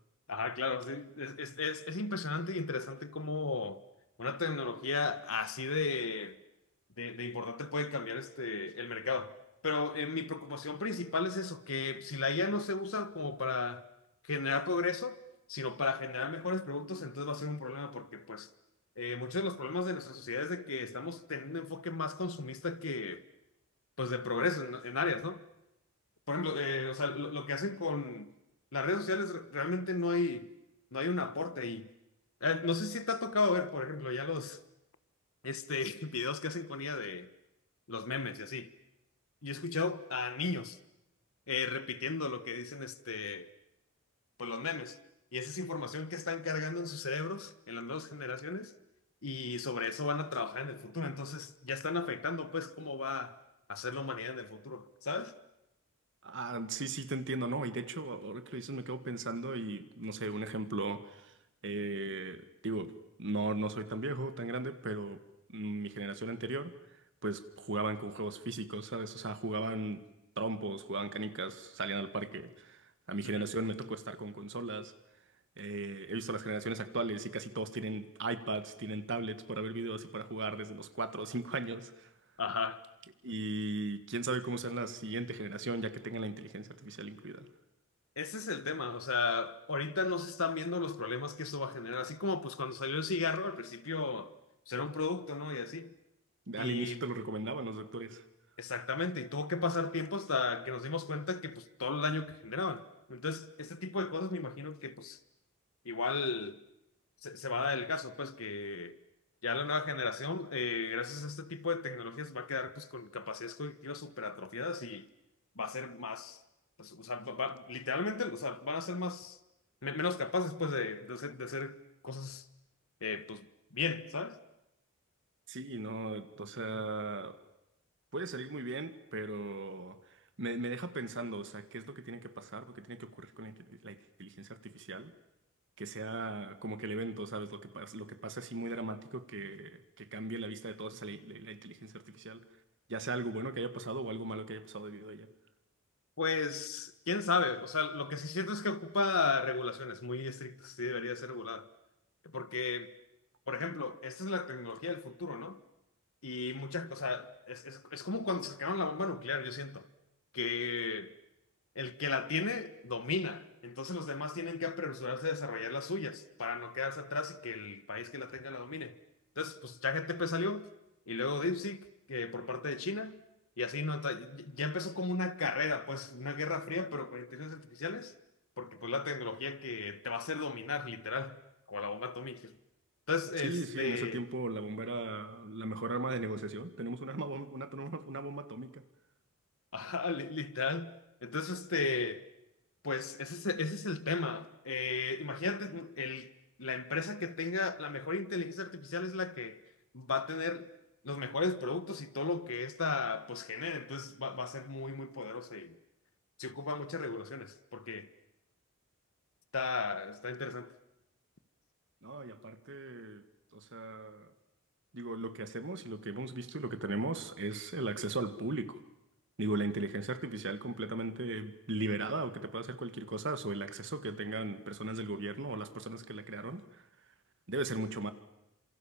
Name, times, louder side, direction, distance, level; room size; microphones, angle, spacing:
voice 1, 0.3-3.8 4.2-6.4 7.0-9.3 9.6-13.8 14.2-15.2 15.5-18.5 19.0-23.2 24.0-25.4 26.3-28.3 28.7-30.5 30.9-31.9 32.4-34.6 35.4-37.3 37.9-38.7 39.4-40.8 41.5-43.5 44.4-45.0 45.3-48.7 49.2-53.4 53.7-55.3 73.2-73.4 82.4-82.8 88.2-94.3 94.7-95.9 96.6-97.0 98.6-105.2 105.8-106.6 107.2-108.9 109.4-115.1 115.5-116.4 116.8-119.4 119.8-121.8 122.0-122.4 123.0-123.4 123.7-124.4 146.2-151.7 152.2-152.9 153.5-155.6 156.2-159.9 160.3-161.1 161.7-168.9 169.4-170.7 171.1-171.8 172.1-173.2 173.6-178.1 178.6-181.4 181.7-182.5 183.1-184.2 189.7-190.9 191.2-192.2 192.8-196.3 196.6-199.6 199.9-200.7 201.0-205.8 206.4-208.1 209.5-210.7, left 4 dB, 90° left, 1.6 m, -35 dB
voice 2, 56.2-61.3 61.6-62.9 63.2-65.2 65.5-66.7 67.2-70.0 70.4-74.9 75.6-82.1 83.2-87.5 96.5-98.2 125.5-127.4 128.1-130.0 130.4-135.1 135.8-142.4 142.9-145.3 183.4-188.8 212.0-213.2 213.5-214.3 214.9-218.8 219.4-226.6 227.5-228.1, right 2 dB, 60° right, 1.9 m, -37 dB
28.5 x 27.0 x 7.4 m
head